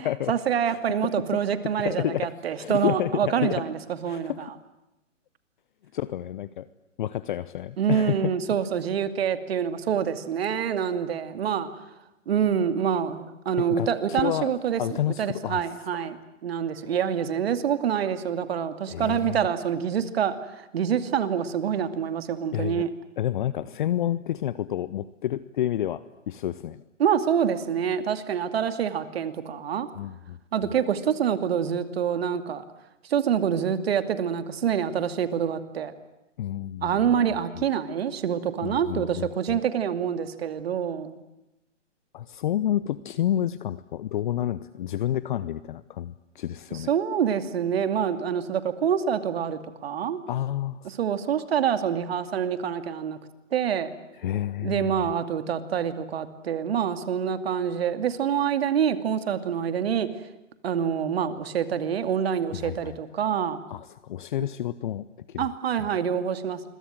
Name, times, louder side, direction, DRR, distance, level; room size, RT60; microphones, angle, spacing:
voice 1, 0.3-4.3 7.8-11.7 12.3-14.8 15.2-22.9 27.0-29.9 30.5-32.6 33.1-35.9 36.8-41.2 46.7-50.2 50.8-53.2 53.5-53.9 54.6-60.1 60.6-63.6 65.4-66.7, right 8 dB, 55° right, 11 dB, 2.6 m, -26 dB
voice 2, 1.8-3.6 4.1-4.5 5.9-6.7 7.0-8.3 13.6-14.5 14.8-15.6 15.9-16.1 18.9-19.5 22.5-22.9 23.2-26.8 30.0-30.4 30.6-30.7 36.4-37.1 37.6-37.7 38.6-39.6 42.1-46.9 50.3-51.0 54.2-55.1 62.5-62.9 63.7-65.5, left 12 dB, 40° left, 16 dB, 0.9 m, -30 dB
28.5 x 22.5 x 7.6 m, 0.92 s
figure-of-eight pair, 130°, 37 cm